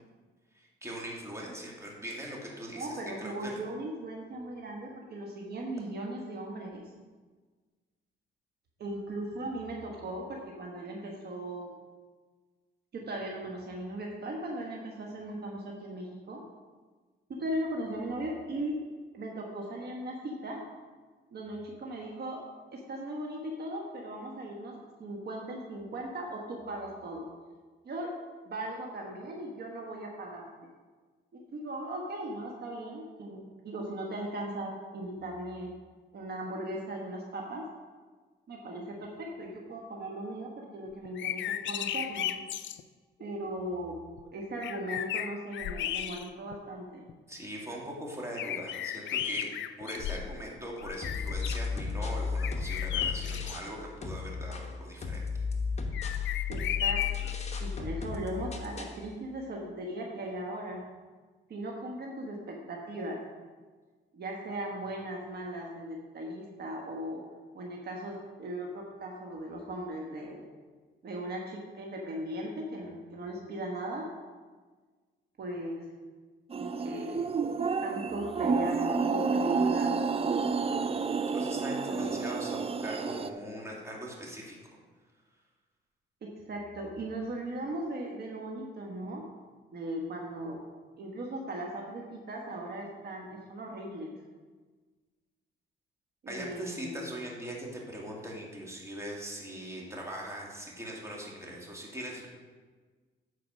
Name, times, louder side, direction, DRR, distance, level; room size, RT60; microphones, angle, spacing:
voice 1, 0.5-3.6 47.3-49.5 49.8-55.3 81.3-84.6 96.3-102.3, equal, 15° right, -2 dB, 2.3 m, -41 dB
voice 2, 2.7-6.8 8.8-11.7 12.9-16.4 17.3-18.8 19.1-20.6 21.3-22.4 22.7-27.3 27.8-28.1 28.4-30.5 31.3-35.7 36.1-37.6 38.5-42.3 43.2-44.0 44.3-47.0 56.5-60.8 61.5-63.2 64.1-67.2 67.5-70.4 71.0-74.1 75.4-75.9 76.5-77.3 77.8-80.1 81.9-82.1 86.2-89.2 89.7-90.6 91.0-94.2 96.2-97.0, right 1 dB, 55° right, 0 dB, 1.3 m, -38 dB
sound 1, 41.0-42.8 44.2-44.3 44.6-46.6 47.1-47.2 48.4-50.4 50.8-51.7 52.4-53.6 55.9-57.3, left 11 dB, 70° left, 0.5 m, -34 dB
sound 2, 51.0-53.8 54.0-59.0, left 5 dB, 35° left, 1.1 m, -34 dB
sound 3, 76.5-83.3, right 4 dB, 30° right, 0.5 m, -30 dB
9.1 x 4.7 x 6.3 m, 1.4 s
cardioid pair, 90°, 20 cm